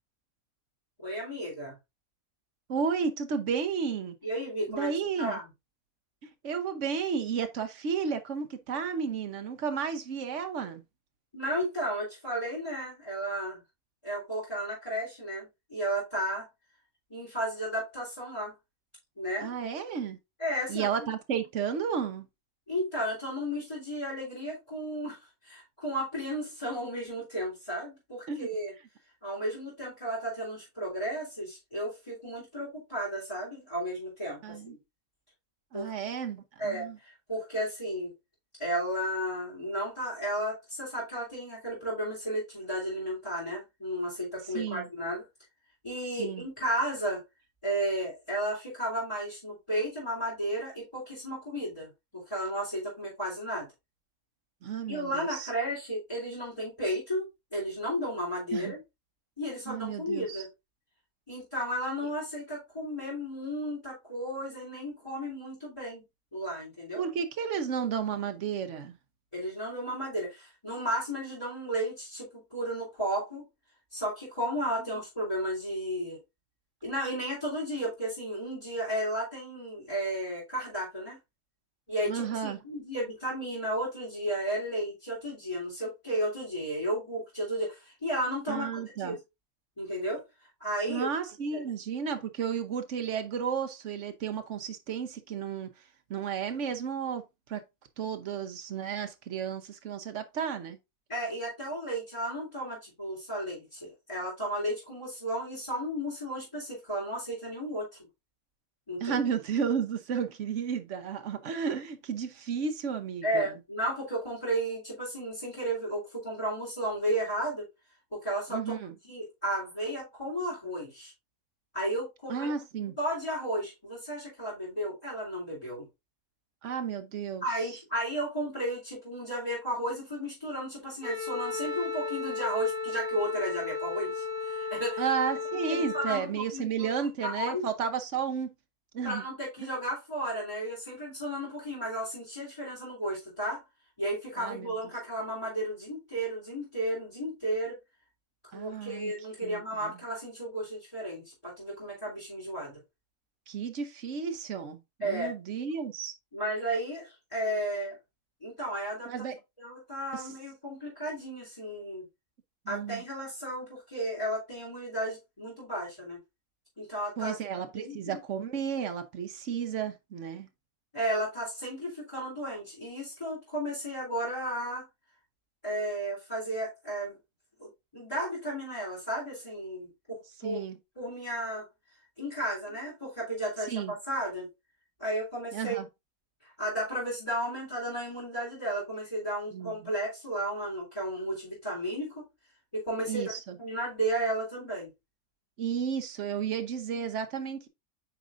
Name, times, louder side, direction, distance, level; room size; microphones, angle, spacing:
voice 1, 1.0-1.7 4.2-4.9 5.2-5.5 11.3-13.6 14.0-16.4 17.1-18.5 19.2-19.5 20.4-21.1 22.7-28.7 29.2-34.8 35.7-35.9 36.6-38.1 38.6-45.3 45.8-47.2 47.6-53.7 54.9-58.8 59.4-60.5 61.3-66.0 66.3-67.0 69.3-73.5 73.9-76.2 76.8-81.2 81.9-88.7 89.0-89.1 89.8-90.2 90.6-91.1 91.5-91.6 101.1-107.9 108.9-109.2 113.2-117.7 118.1-118.6 119.1-121.1 121.7-122.5 123.0-125.9 127.4-135.0 135.6-136.9 137.2-137.7 139.0-143.6 144.0-147.8 148.5-152.8 155.0-155.3 156.3-157.9 158.4-159.1 159.6-162.0 162.7-166.2 166.8-167.3 167.7-168.2 170.9-174.8 175.6-177.2 177.6-180.6 180.9-181.6 182.2-183.7 184.1-184.5 185.0-185.8 186.4-192.3 192.7-194.9, right 1 dB, 20° left, 3.4 m, -33 dB
voice 2, 2.7-4.1 4.7-5.4 6.2-10.8 19.4-20.2 20.7-22.3 28.3-28.5 34.4-34.7 35.7-37.0 44.5-44.9 46.2-46.5 54.6-55.5 58.5-58.7 59.7-60.4 66.9-69.0 82.1-82.6 88.5-89.2 90.9-95.7 96.1-97.2 97.5-97.6 98.0-100.8 109.0-113.5 118.5-118.9 122.3-122.9 126.6-127.4 135.0-138.5 138.9-139.2 139.6-139.7 144.4-144.7 148.5-149.1 149.4-149.9 153.5-156.1 159.1-159.4 160.1-160.3 162.7-163.0 167.2-170.5 180.4-180.8 183.7-183.9 185.5-185.9 189.5-189.9 193.1-193.6 195.6-197.7, right 7 dB, 60° right, 1.1 m, -33 dB
Wind instrument woodwind instrument, 131.0-136.2, left 4 dB, 35° right, 2.3 m, -34 dB
8.3 x 4.9 x 2.5 m
omnidirectional pair, 1.5 m